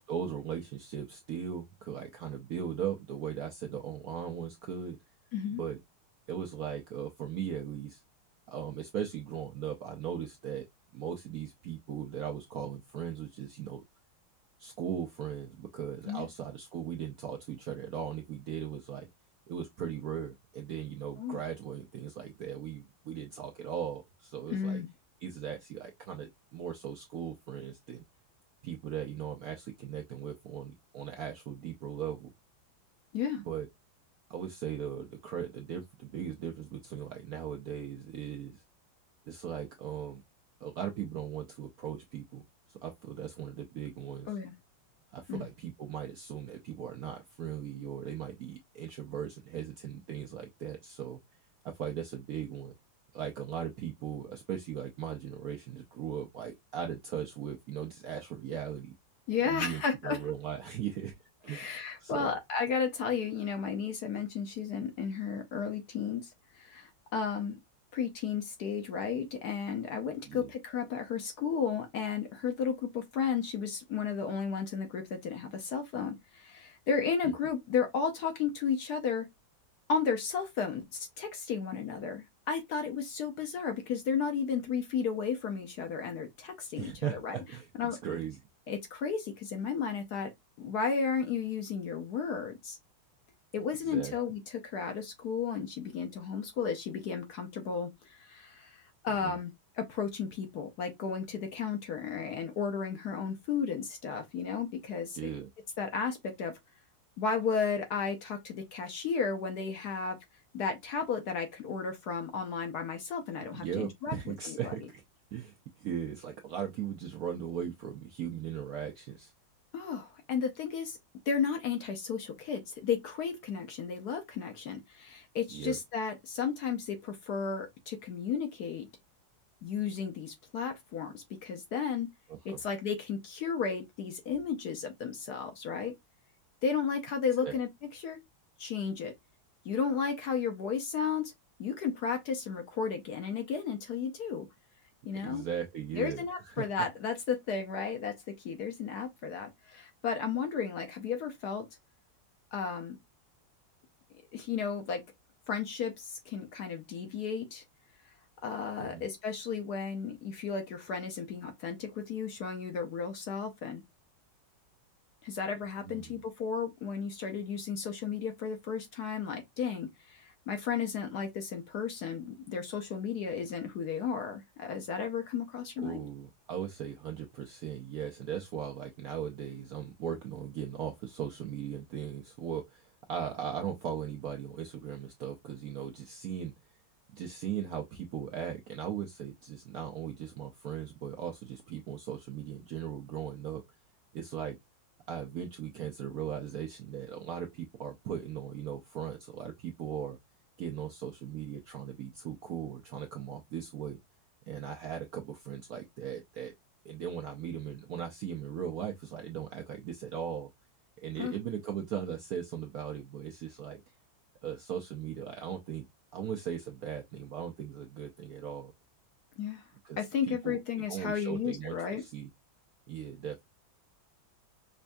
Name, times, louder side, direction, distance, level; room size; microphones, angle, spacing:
voice 1, 0.1-5.0 5.5-5.8 6.3-8.0 8.5-10.7 10.9-13.8 14.6-19.1 19.5-24.8 25.2-28.0 28.6-32.3 33.4-33.7 34.3-38.6 39.2-40.2 40.6-42.4 42.7-44.4 45.1-51.2 51.6-52.7 53.1-58.9 59.4-61.1 61.4-62.3 70.3-70.5 77.2-77.3 86.8-88.4 93.8-94.1 99.2-99.3 105.1-105.5 113.5-115.0 115.3-119.3 125.5-125.8 132.3-132.6 137.4-137.5 145.1-146.7 158.8-159.0 165.8-166.2 175.8-186.5 187.1-193.6 194.1-194.6 195.1-200.2 200.6-204.0 204.5-206.5 206.8-210.5 211.0-213.8 214.4-215.9 216.1-218.7 219.8-220.6 220.9-222.3 222.9-223.4, right 9 dB, 75° right, 0.8 m, -38 dB
voice 2, 24.5-24.9 33.1-33.4 44.3-44.5 45.3-45.4 59.3-60.2 61.5-67.6 67.9-79.3 79.9-87.4 87.8-88.0 88.7-90.3 90.6-92.8 93.5-99.5 99.8-105.2 105.8-106.5 107.2-110.2 110.5-114.7 119.7-121.0 121.3-128.9 129.6-132.1 132.4-135.9 136.6-138.2 138.6-139.1 139.6-141.3 141.6-144.5 145.0-145.4 145.9-151.7 152.5-153.0 154.3-155.0 155.5-157.6 158.4-163.8 165.2-176.0 211.2-211.3 219.4-219.6 220.0-222.0, left 6 dB, 65° left, 1.1 m, -34 dB
5.3 x 2.6 x 2.2 m
omnidirectional pair, 2.2 m